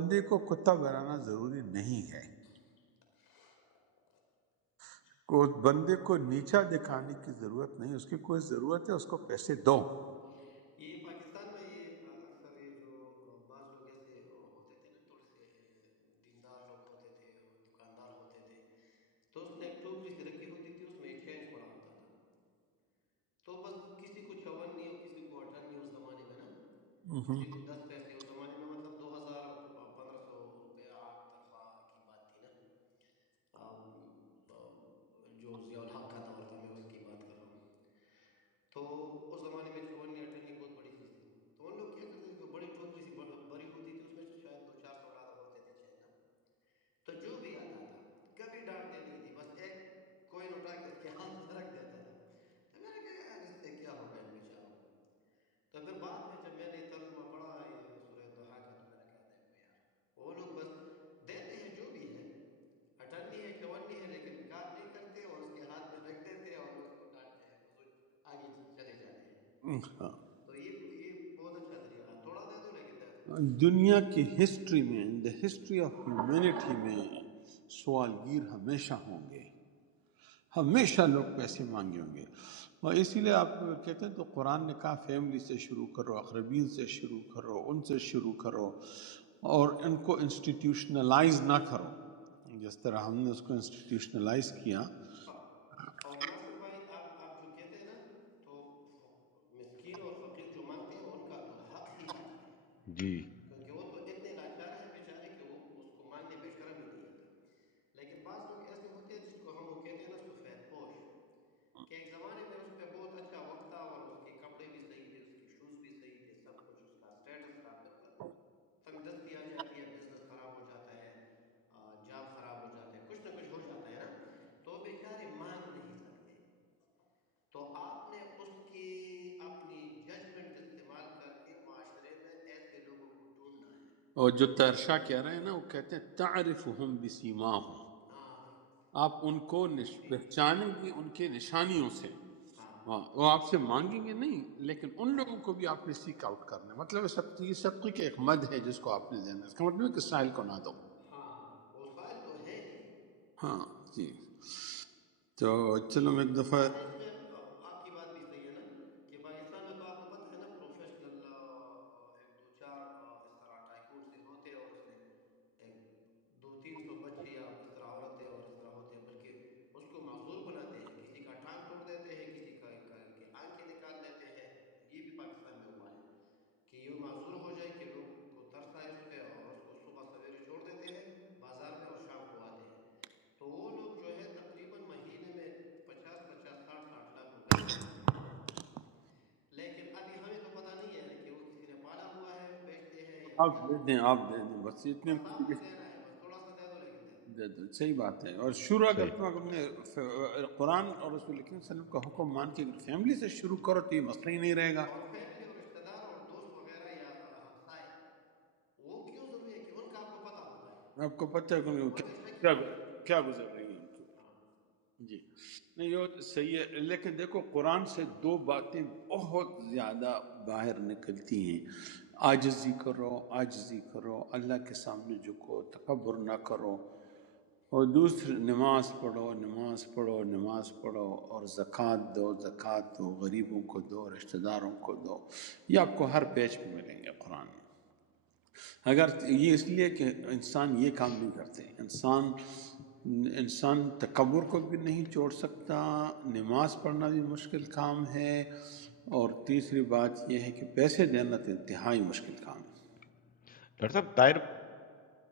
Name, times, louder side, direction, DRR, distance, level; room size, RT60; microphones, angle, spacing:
voice 1, 0.0-2.3 4.8-5.0 5.3-9.9 27.0-27.4 69.6-70.2 73.3-77.3 77.7-79.4 80.2-91.9 92.5-95.3 95.8-95.9 111.8-111.9 118.2-118.3 134.2-137.8 138.9-142.1 142.9-150.7 153.4-153.7 153.9-154.8 155.4-156.7 187.5-188.1 193.4-195.6 197.3-204.9 211.0-211.9 212.4-212.6 213.1-213.9 215.0-226.8 227.7-237.5 238.5-242.7 243.0-252.6, right 12 dB, 55° right, 16 dB, 0.6 m, -32 dB
voice 2, 3.1-3.6 5.0-5.1 10.3-22.1 23.4-26.6 27.4-32.5 33.0-33.1 33.5-34.2 34.5-34.9 35.1-37.6 37.9-38.4 38.7-45.5 45.8-46.1 46.7-48.0 48.4-49.8 50.3-54.8 55.7-59.7 60.2-62.3 63.0-67.9 68.2-69.4 70.5-73.2 95.3-95.5 96.0-98.1 98.4-102.6 103.5-107.1 107.5-107.7 107.9-111.0 111.9-116.8 117.0-118.1 118.8-121.2 121.7-126.4 127.5-133.9 138.1-138.5 140.0-140.6 142.5-142.8 145.1-145.3 151.0-152.8 156.6-165.0 165.6-165.8 166.2-174.5 174.8-176.3 176.7-181.1 181.4-185.6 185.9-187.6 189.1-193.6 195.1-197.2 204.9-207.9 208.8-210.9 211.9-212.7 214.2-214.3, left 4 dB, 60° left, 1 dB, 4.6 m, -50 dB
voice 3, 102.9-103.2 199.0-199.1 241.0-241.1 241.9-242.0 253.5-254.4, left 7 dB, 25° left, 19 dB, 0.3 m, -29 dB
18.5 x 14.0 x 5.2 m, 2.2 s
supercardioid pair, 75°, 42 cm